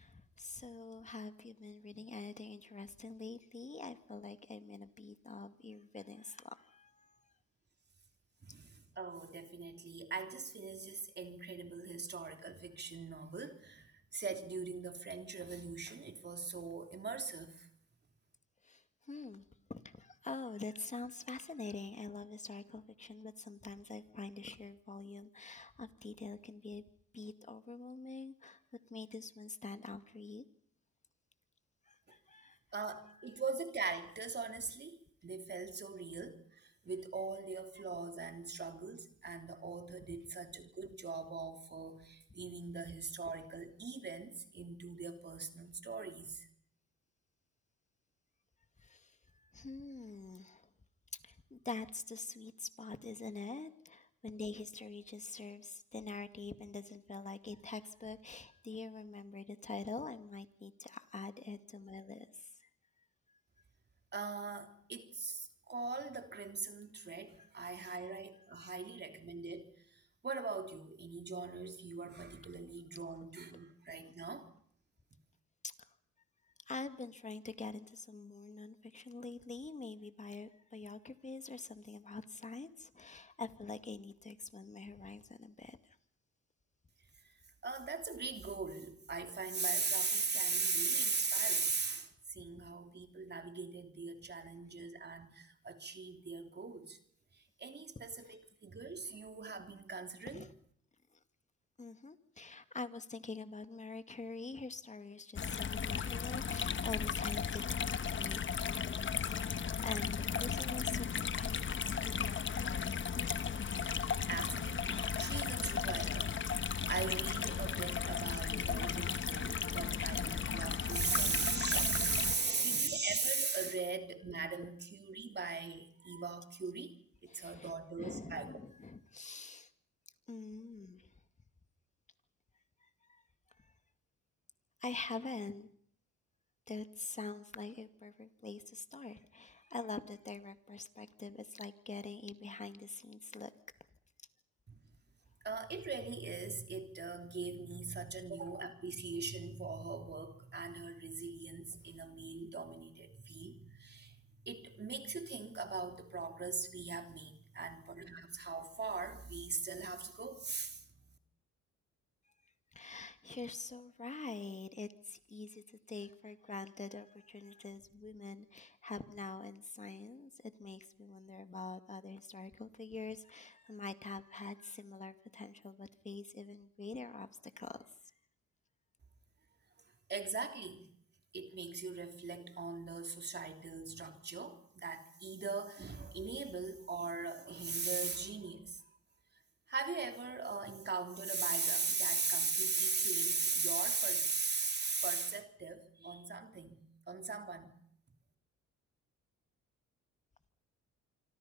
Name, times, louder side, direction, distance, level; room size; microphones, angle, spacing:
voice 1, 0.0-7.3 18.6-26.8 27.1-28.6 28.9-30.5 31.9-32.6 40.1-40.2 48.8-50.7 51.2-62.7 67.4-67.5 67.8-67.9 68.5-68.8 74.0-74.1 75.6-75.9 76.7-86.0 100.2-100.5 101.1-101.2 101.8-107.8 108.1-112.0 114.1-114.2 115.9-116.1 121.0-121.2 122.0-123.0 127.3-129.7 130.3-131.2 132.8-133.2 133.5-133.7 134.8-135.7 136.7-143.5 162.7-177.3 177.6-177.8, left 3 dB, 25° left, 2.1 m, -46 dB
voice 2, 8.4-17.7 32.7-46.5 64.1-74.5 87.2-87.4 87.6-97.0 97.3-100.5 114.3-116.3 116.7-126.9 127.2-128.6 145.4-160.8 180.1-180.9 181.3-188.8 189.7-197.7, right 4 dB, 35° right, 3.3 m, -39 dB
sound 1, 105.4-122.4, left 7 dB, 40° left, 1.2 m, -36 dB
26.5 x 25.0 x 5.7 m
cardioid pair, 90°, 30 cm